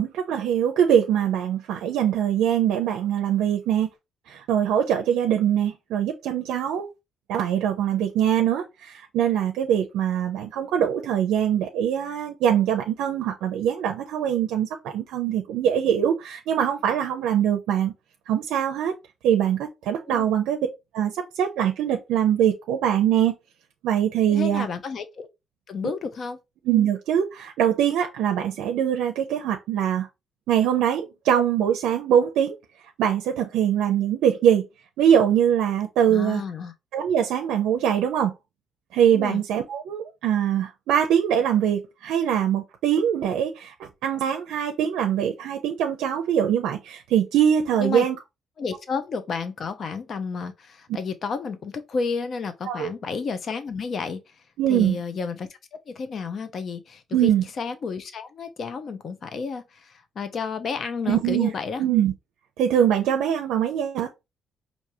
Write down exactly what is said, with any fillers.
Rất là hiểu cái việc mà bạn phải dành thời gian để bạn, à, làm việc nè, rồi hỗ trợ cho gia đình nè, rồi giúp chăm cháu, đã vậy rồi còn làm việc nhà nữa. Nên là cái việc mà bạn không có đủ thời gian để á dành cho bản thân hoặc là bị gián đoạn cái thói quen chăm sóc bản thân thì cũng dễ hiểu, nhưng mà hông phải là hông làm được bạn, hổng sao hết. Thì bạn có thể bắt đầu bằng cái việc, ờ, sắp xếp lại cái lịch làm việc của bạn nè. Vậy thì, Thế nào à bạn có thể chỉ từng bước được hông? Ừm, được chứ. Đầu tiên á là bạn sẽ đưa ra cái kế hoạch là ngày hôm đấy trong buổi sáng bốn tiếng bạn sẽ thực hiện làm những việc gì. Ví dụ như là từ, ờ, À. tám giờ sáng bạn ngủ dậy, đúng hông? Thì bạn Ừm. sẽ muốn, à, ba tiếng để làm việc hay là một tiếng để ăn sáng, hai tiếng làm việc, hai tiếng trông cháu, ví dụ như vậy. Thì chia thời Nhưng mà gian có dậy sớm được bạn, cỡ khoảng tầm, à Ừm. tại vì tối mình cũng thức khuya á nên là cỡ Ừ. khoảng bảy giờ sáng mình mới dậy, thì, Ừm. ờ, giờ mình phải sắp xếp như thế nào ha? Tại vì nhiều khi Ừm. sáng buổi sáng á cháu mình cũng phải, ơ, ờ, cho bé ăn À, nữa, kiểu như vậy đó. ừm. Thì thường bạn cho bé ăn vào mấy giờ?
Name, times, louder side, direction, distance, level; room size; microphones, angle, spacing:
voice 1, 0.0-3.9 4.3-6.9 7.3-17.9 18.3-18.9 19.2-20.6 20.9-23.3 23.8-24.7 26.7-30.1 30.5-32.6 33.0-34.6 35.0-36.4 36.9-38.3 38.9-48.2 52.7-52.9 54.6-55.0 57.1-57.4 61.1-61.5 61.8-62.1 62.6-64.1, right 9 dB, 90° right, 0.4 m, -23 dB
voice 2, 24.3-25.3 25.7-26.4 36.1-36.7 39.1-39.4 47.8-48.1 48.6-54.2 54.7-57.3 57.6-61.8, left 5 dB, 55° left, 0.7 m, -31 dB
4.7 x 2.6 x 2.7 m
cardioid pair, 90°, 0 cm